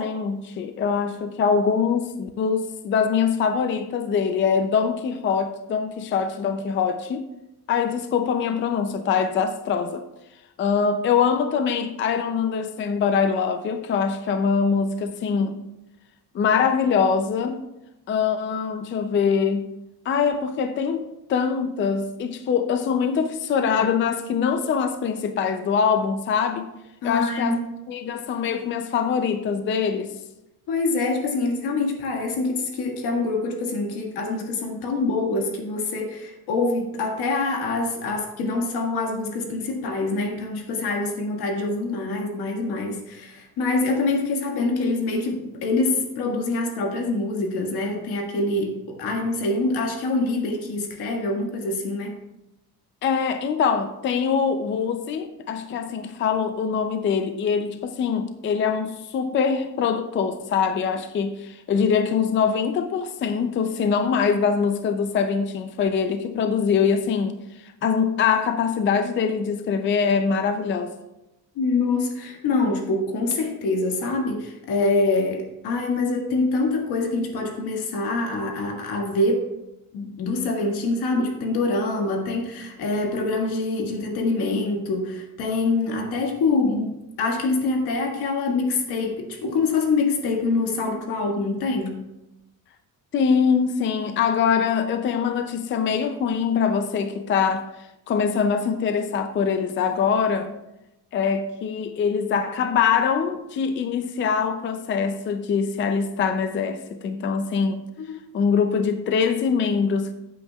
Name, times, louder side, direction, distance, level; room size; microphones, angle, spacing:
voice 1, 0.0-7.3 7.7-10.0 10.6-15.6 16.3-17.7 18.1-19.7 20.1-21.0 21.3-26.7 27.0-27.6 27.9-30.1 53.0-71.0 93.1-97.6 98.1-100.5 101.1-107.9 108.3-110.1, left 6 dB, 30° left, 0.5 m, -23 dB
voice 2, 27.0-27.6 30.7-52.1 71.6-79.5 79.9-86.9 87.2-92.0 108.0-108.2, left 3 dB, 85° left, 1.9 m, -25 dB
14.5 x 8.3 x 2.3 m
cardioid pair, 175°, 37 cm